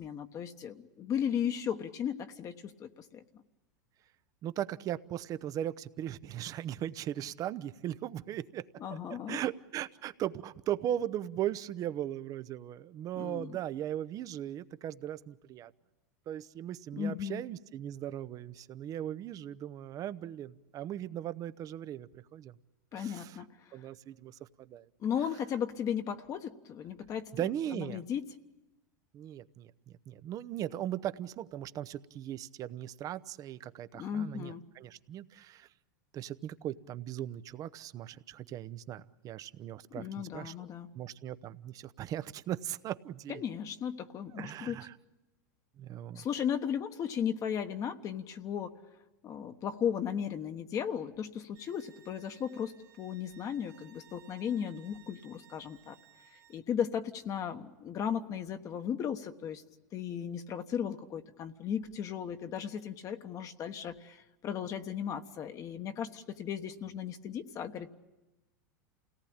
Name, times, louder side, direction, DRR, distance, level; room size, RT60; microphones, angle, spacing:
voice 1, 0.0-3.4 8.8-9.4 13.2-13.6 17.0-17.4 22.9-23.7 25.0-27.3 27.7-28.2 33.9-34.6 39.9-40.9 43.3-44.9 46.1-48.7 49.2-56.0 56.5-59.6 59.9-67.9, left 8 dB, 35° left, 7 dB, 1.3 m, -36 dB
voice 2, 4.4-8.7 9.3-15.7 16.3-22.5 22.9-23.4 23.7-24.9 27.3-28.0 29.1-29.7 30.1-35.7 36.1-40.5 40.9-43.4 44.3-45.0 45.8-46.3, right 11 dB, 35° right, 14 dB, 0.8 m, -38 dB
Bowed string instrument, 51.6-56.6, right 12 dB, 85° right, 2.3 m, -61 dB
28.0 x 18.0 x 8.8 m, 1.1 s
hypercardioid pair, 115°, 10 cm